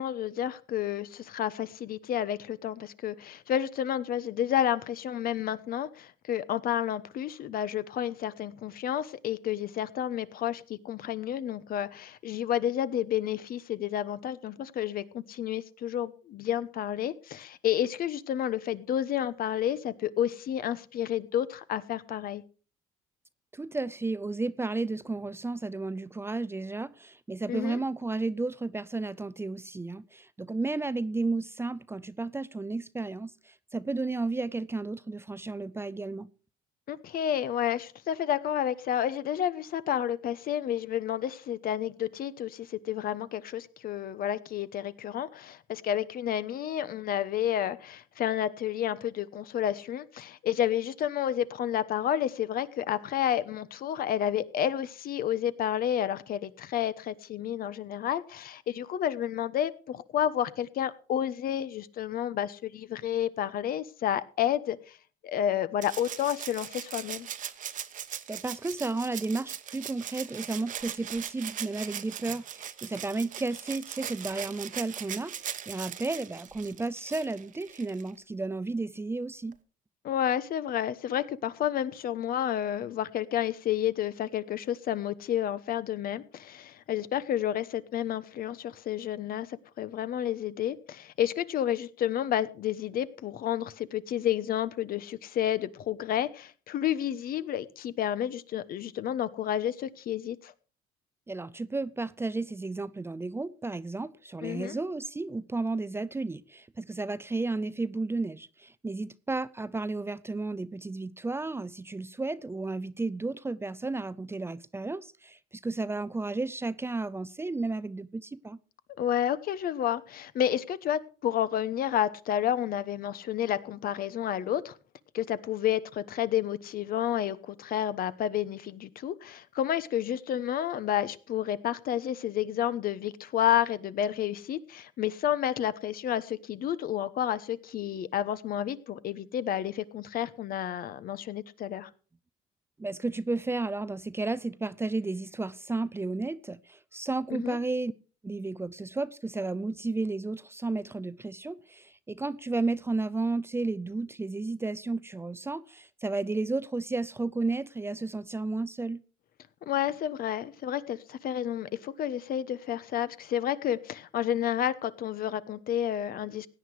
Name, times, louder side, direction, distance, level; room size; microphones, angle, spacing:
voice 1, 0.0-22.4 27.5-27.8 36.9-65.0 65.2-67.3 80.0-100.5 104.4-104.8 119.0-124.8 125.1-141.9 147.3-147.6 159.7-166.5, left 10 dB, 60° left, 1.1 m, -30 dB
voice 2, 23.5-36.3 68.3-79.6 101.3-118.6 142.8-147.9 148.2-159.0, right 3 dB, 15° right, 0.5 m, -33 dB
Rattle (instrument), 65.8-78.1 79.5-79.6, right 10 dB, 50° right, 1.1 m, -40 dB
17.0 x 9.5 x 4.9 m
cardioid pair, 110°, 17 cm